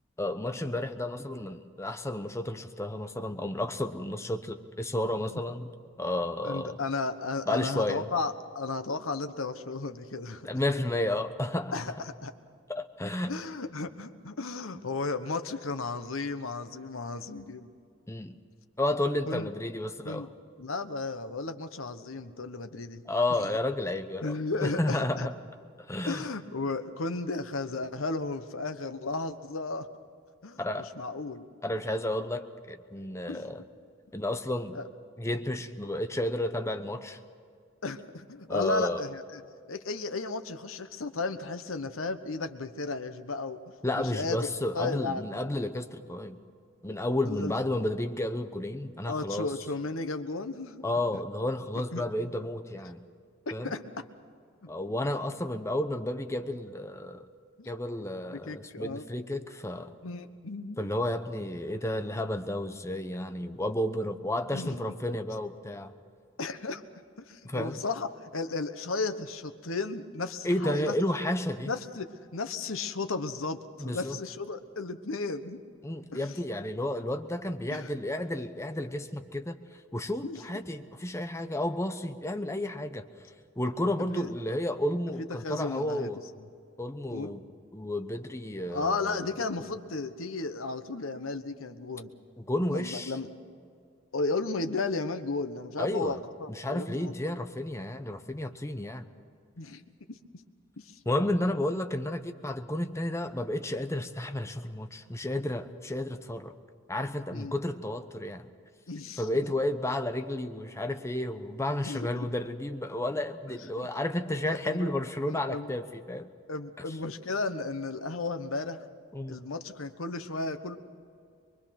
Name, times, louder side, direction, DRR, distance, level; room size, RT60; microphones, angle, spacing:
voice 1, 0.2-5.7 6.0-6.8 7.5-8.1 10.4-11.9 12.7-13.4 18.1-18.4 18.8-20.3 23.1-25.3 25.9-26.2 30.6-30.9 31.6-33.6 34.1-34.8 35.2-37.2 38.5-39.0 43.8-46.4 46.8-49.5 50.8-53.0 53.5-53.7 54.7-57.3 57.7-59.9 60.8-65.9 67.4-67.8 70.4-71.7 73.8-74.2 75.8-79.6 79.9-83.0 83.6-86.2 86.8-87.4 87.7-89.3 92.4-93.1 95.8-96.2 96.5-99.1 101.0-106.5 106.9-108.5 109.2-116.3 119.1-119.4, left 1 dB, 15° left, 8 dB, 0.9 m, -32 dB
voice 2, 6.4-10.5 11.7-11.9 12.2-12.3 13.3-17.7 19.3-19.5 20.0-20.3 20.6-23.0 23.4-23.5 24.2-25.3 26.1-29.9 30.4-30.6 31.0-31.5 33.3-33.4 34.7-34.8 37.8-39.4 39.7-43.6 43.9-44.4 44.7-45.2 47.3-47.5 49.0-50.8 51.9-52.0 53.6-54.0 57.6-57.7 58.3-59.1 60.0-60.8 64.5-64.8 66.4-66.8 67.2-68.1 68.3-70.9 71.6-75.6 76.1-76.6 77.7-77.9 80.2-80.4 84.1-84.3 85.4-86.1 87.1-87.3 88.7-92.1 92.7-93.3 94.1-97.4 99.6-99.8 100.8-101.0 107.3-107.5 108.9-109.2 111.8-112.3 113.5-113.9 114.6-114.9 115.2-115.7 116.5-118.8 119.3-120.8, left 3 dB, 90° left, 9 dB, 1.2 m, -34 dB
24.0 x 23.0 x 6.0 m, 2.3 s
head